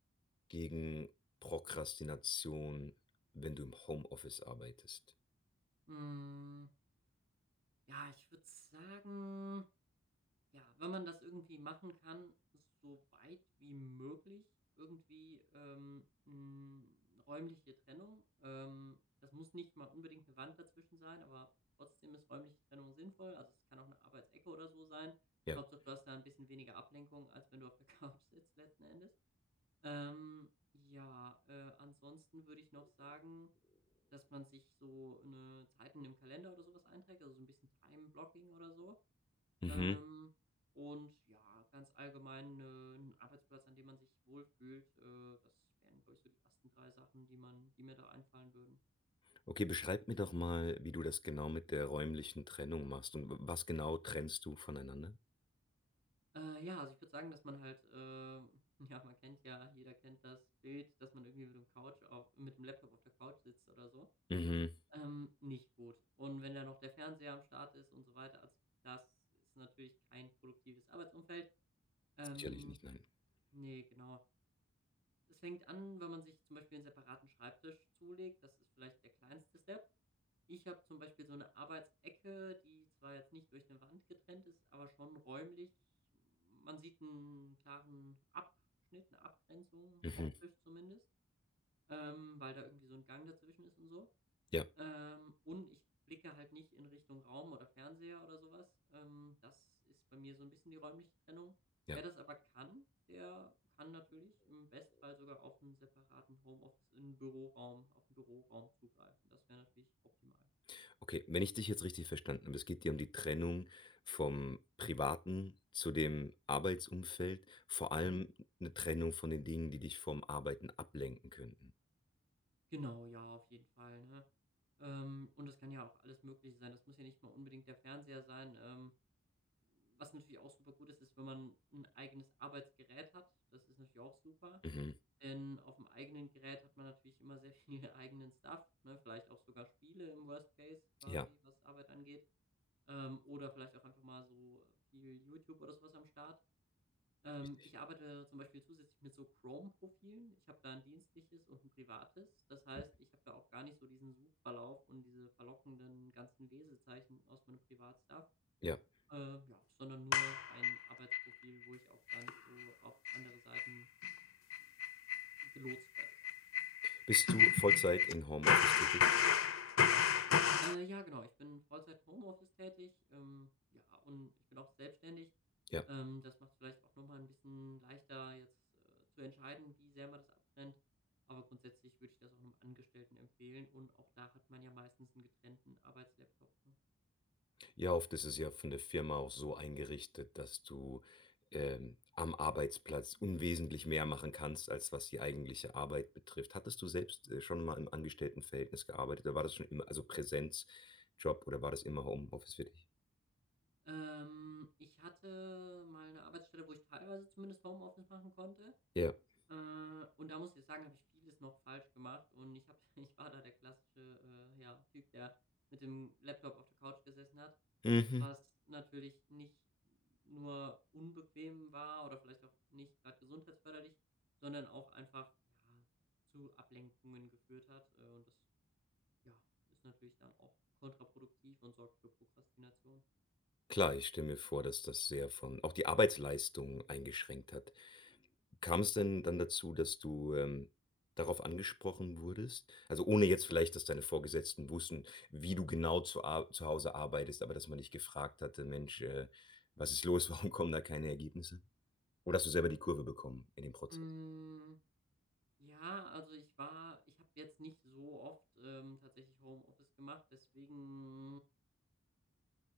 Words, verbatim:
gegen Prokrastination, wenn du im Homeoffice arbeitest? Hm, ja, ich würde sagen, ja, wenn man das irgendwie machen kann, so weit wie möglich irgendwie, ähm, hm, räumliche Trennung. Ähm, das muss nicht mal unbedingt eine Wand dazwischen sein, aber trotzdem ist räumliche Trennung sinnvoll. Also, es kann auch eine Arbeitsecke oder so sein. Ja, Hauptsache, du hast da ein bisschen weniger Ablenkung, als wenn du auf der Couch sitzt letzten Endes. Ähm, ja, äh, ansonsten würde ich noch sagen, dass man sich so 'ne Zeiten im Kalender oder sowas einträgt, also so 'n bisschen Time-Blocking oder so. mhm, Ähm, und ja, ganz allgemein, äh, 'n Arbeitsplatz, an dem man sich wohlfühlt, äh, das wären, glaube ich, so die ersten drei Sachen, die man die mir da einfallen würden. okay, beschreib mir doch mal, wie du das genau mit der räumlichen Trennung machst und w was genau trennst du voneinander? Äh, ja, also ich würde sagen, dass man halt, ähm ja, man kennt ja jeder kennt das Bild, dass man irgendwie mit dem Couch auf mit dem Laptop auf der Couch sitzt oder so. Mhm, Ähm, nicht gut. Und wenn dann noch der Fernseher am Start ist und so weiter, also das ist natürlich kein produktives Arbeitsumfeld. sicherlich Ähm, nicht, nein. ne, genau. Es fängt an, wenn man sich zum Beispiel einen separaten Schreibtisch zulegt. Das ist vielleicht der kleinste Step. Ich habe zum Beispiel so eine Arbeitsecke, die zwar jetzt nicht durch eine Wand getrennt ist, aber schon räumlich. Man sieht einen klaren Abschnitt, eine Abgrenzung, Mhm, optisch zumindest, ähm, weil da irgendwie so ein Gang dazwischen ist und so. ja, Ähm, und ich blicke halt nicht in Richtung Raum oder Fernseher oder sowas. Ähm, das ist bei mir so ein bisschen die räumliche Trennung. Wer ja. das aber kann, der kann natürlich im Bestfall sogar auf einen separaten Homeoffice in 'n Büroraum auf 'n Büroraum zugreifen. Das wäre natürlich optimal. Okay, wenn ich dich jetzt richtig verstanden habe, es geht dir um die Trennung vom Privaten zu dem Arbeitsumfeld, vor allem 'ne Trennung von den Dingen, die dich vom Arbeiten ablenken könnten. Genau, ja, auf jeden Fall, ne? Ähm, und das kann ja auch alles Mögliche sein. Das muss ja nicht mal unbedingt der Fernseher sein. Ähm Was natürlich auch super gut ist, ist, wenn man ein eigenes Arbeitsgerät hat. Das ist natürlich auch super, Mhm, denn auf dem eigenen Gerät hat man natürlich immer sehr viel eigenen Stuff, ne? Vielleicht auch sogar Spiele im Worst Case ja, quasi, was Arbeit angeht. Ähm, oder vielleicht auch einfach mal so viel YouTube oder so was am Start. Ähm, richtig. ich arbeite zum Beispiel zusätzlich mit so Chrome-Profilen. Ich habe da ein dienstliches und ein privates. Das heißt, ich habe da auch gar nicht so diesen Suchverlauf und diese verlockenden ganzen Lesezeichen aus meinem Privatstuff. Ja. Äh, ja, sondern nur ein Arbeitsprofil, wo ich auch gar nicht so auf andere Seiten gelotst werde. Bist du Vollzeit in Homeoffice tätig? Äh, ja, genau, ich bin Vollzeit Homeoffice tätig, ähm, ja, und ich bin auch selbstständig. Ja, Ähm, das macht es vielleicht auch noch mal 'n bisschen leichter, jetzt, äh, zu entscheiden, wie sehr man das abtrennt. Aber grundsätzlich würde ich das auch 'nem Angestellten empfehlen und auch da hat man ja meistens einen getrennten Arbeitslaptop, ne? ja, oft ist es ja von der Firma auch so eingerichtet, dass du, ähm, am Arbeitsplatz unwesentlich mehr machen kannst, als was die eigentliche Arbeit betrifft. Hattest du selbst, äh, schon mal im Angestelltenverhältnis gearbeitet oder war das schon immer also Präsenzjob oder war das immer Homeoffice für dich? Ähm, ich hatte mal eine Arbeitsstelle, wo ich teilweise zumindest Homeoffice machen konnte. Ja, Äh, und da muss ich sagen, habe ich vieles noch falsch gemacht und ich habe ich war da der klassische, äh, ja, Typ, der mit dem Laptop auf der Couch gesessen hat, mhm, was natürlich nicht nur unbequem war oder vielleicht auch nicht gerade gesundheitsförderlich, sondern auch einfach, ja, zu Ablenkungen geführt hat, äh, und das, ja, ist natürlich dann auch kontraproduktiv und sorgt für Prokrastination. klar, ich stelle mir vor, dass das sehr von auch die Arbeitsleistung eingeschränkt hat. Kam es denn dann dazu, dass du, ähm, darauf angesprochen wurdest? Also, ohne jetzt vielleicht, dass deine Vorgesetzten wussten, wie du genau zu ar zu Hause arbeitest, aber dass man dich gefragt hatte: „Mensch, äh, was ist los? Warum kommen da keine Ergebnisse?“ Oder hast du selber die Kurve bekommen in dem Prozess? Hm. Ja, also ich war ich habe jetzt nicht so oft, ähm, tatsächlich Homeoffice gemacht, deswegen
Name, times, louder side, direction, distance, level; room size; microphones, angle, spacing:
voice 1, 0.5-1.1 1.4-2.9 3.3-5.0 25.5-25.6 39.6-40.0 49.5-55.2 64.3-64.7 72.4-73.0 90.0-90.3 94.5-94.7 101.9-102.0 110.7-118.3 118.6-121.7 134.6-134.9 141.1-141.3 158.6-158.8 166.8-169.1 175.7-175.9 187.6-202.7 209.0-209.2 217.8-218.3 233.7-238.2 238.6-240.7 241.2-251.6 252.3-253.9, left 3 dB, 20° left, 0.4 m, -39 dB
voice 2, 5.9-6.7 7.9-9.6 10.5-14.4 14.8-19.0 19.3-21.5 22.0-25.1 25.5-29.1 29.8-30.5 30.7-33.5 34.1-37.6 37.8-39.0 39.7-40.3 40.7-45.4 45.8-46.3 46.8-48.8 56.3-58.5 58.8-64.1 64.9-68.5 68.8-69.0 69.6-71.5 72.2-72.8 73.5-74.2 75.3-78.5 78.8-78.9 79.2-79.4 79.7-79.8 80.5-84.0 84.3-85.7 86.4-88.4 88.9-91.0 91.9-94.1 94.8-95.8 96.1-98.6 98.9-101.5 101.9-103.5 103.8-108.7 109.0-109.9 110.2-110.5 118.0-118.2 122.7-124.2 124.8-128.9 129.9-133.2 133.5-134.6 135.2-141.4 141.6-142.2 142.9-146.3 147.2-152.9 153.3-158.2 159.1-161.1 161.4-163.9 165.5-166.1 170.6-175.3 175.9-178.5 179.0-180.3 180.6-180.7 181.3-181.6 181.8-183.9 184.2-186.1 186.7-186.8 197.3-197.4 203.8-208.7 209.5-212.6 213.0-215.3 215.7-217.5 218.2-218.3 218.7-219.5 220.2-222.4 222.7-223.9 224.4-225.3 225.7-225.8 226.3-228.2 229.2-229.4 229.8-230.5 230.8-231.9 232.6-233.0 253.9-254.8 255.6-261.4, right 1 dB, 45° right, 2.2 m, -53 dB
sound 1, 160.1-161.2 161.6-161.7 162.1-162.3 162.6-162.7 163.0-163.2 163.5-163.7 164.0-164.2 164.5-168.1 168.4-170.7, left 9 dB, 85° left, 0.7 m, -32 dB
12.5 x 6.6 x 3.6 m
head